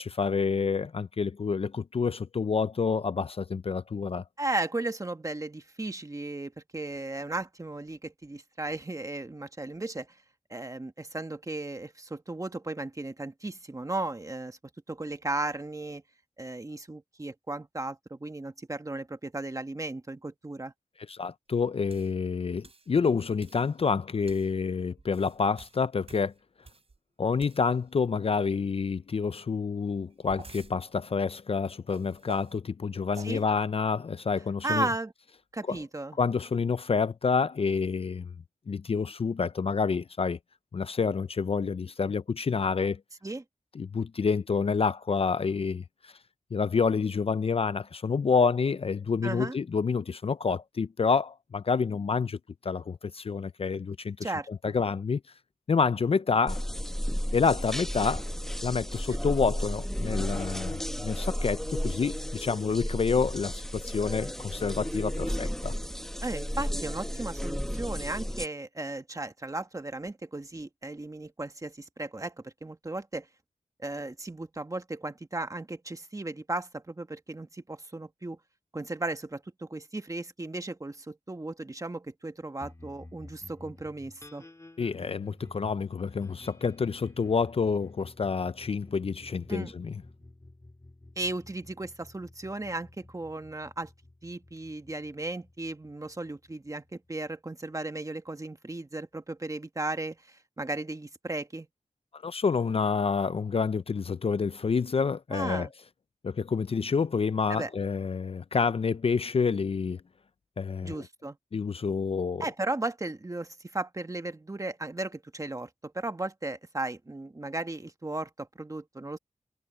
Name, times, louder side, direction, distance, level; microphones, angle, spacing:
voice 1, 0.0-4.2 21.1-26.3 27.2-34.9 35.7-35.8 36.2-38.3 38.7-40.4 40.7-43.0 43.8-46.1 46.5-55.2 55.7-56.6 57.3-58.3 58.6-65.7 84.8-90.0 102.2-105.7 106.2-110.0 110.6-111.0 111.5-112.5, left 5 dB, 45° left, 0.4 m, -28 dB
voice 2, 4.4-10.1 10.5-14.6 14.9-16.0 16.4-20.7 33.2-33.4 34.6-35.1 35.5-36.2 43.2-43.4 49.2-49.6 54.2-54.7 66.2-73.3 73.8-78.4 78.7-84.4 89.5-89.7 91.2-93.9 94.2-101.7 105.3-105.7 107.5-107.7 110.8-111.4 112.4-119.2, right 2 dB, 25° right, 1.5 m, -35 dB
sound 1, 21.9-22.1 22.6-22.9 23.4-23.7 24.3-24.5 25.0-27.0 27.4-27.9 29.8-30.7 31.9-32.6 33.1-33.5, right 4 dB, 50° right, 4.1 m, -48 dB
sound 2, 56.5-68.5, equal, 5° left, 1.1 m, -33 dB
sound 3, 82.6-97.3, left 2 dB, 25° left, 2.0 m, -51 dB
wide cardioid pair, 90°, 13 cm